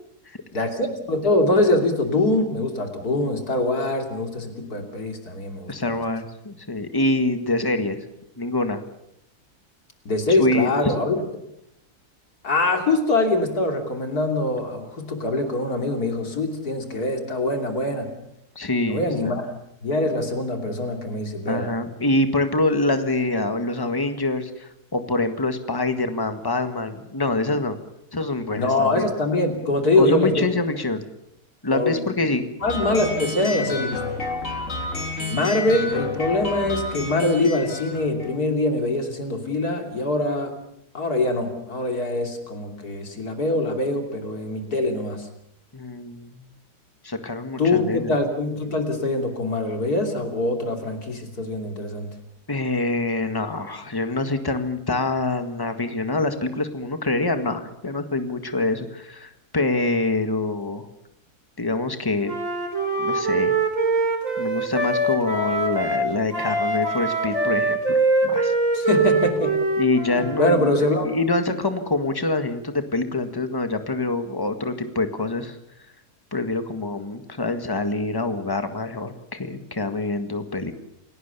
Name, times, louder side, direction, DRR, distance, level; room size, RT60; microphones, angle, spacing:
voice 1, 0.5-5.7 10.1-11.2 12.4-18.1 18.9-19.5 19.8-21.7 28.5-30.5 31.7-32.1 32.6-34.0 35.3-40.5 40.9-45.3 47.6-52.1 68.7-69.5 70.2-71.1, left 2 dB, 75° left, 5 dB, 3.5 m, -23 dB
voice 2, 5.7-8.1 8.4-8.8 10.3-10.9 18.5-19.4 21.4-27.8 28.1-29.1 29.9-31.0 31.6-32.4 45.7-46.5 47.0-48.1 52.5-60.8 61.6-62.3 63.0-63.5 64.4-68.5 69.8-70.7 71.0-75.6 76.3-80.7, left 2 dB, 15° left, 8 dB, 1.7 m, -25 dB
sound 1, 32.6-38.4, left 2 dB, 55° left, 3.9 m, -30 dB
Wind instrument woodwind instrument, 62.2-66.1 66.3-70.4, right 2 dB, 55° right, 4.1 m, -23 dB
28.5 x 18.0 x 6.9 m, 0.79 s
omnidirectional pair, 1.6 m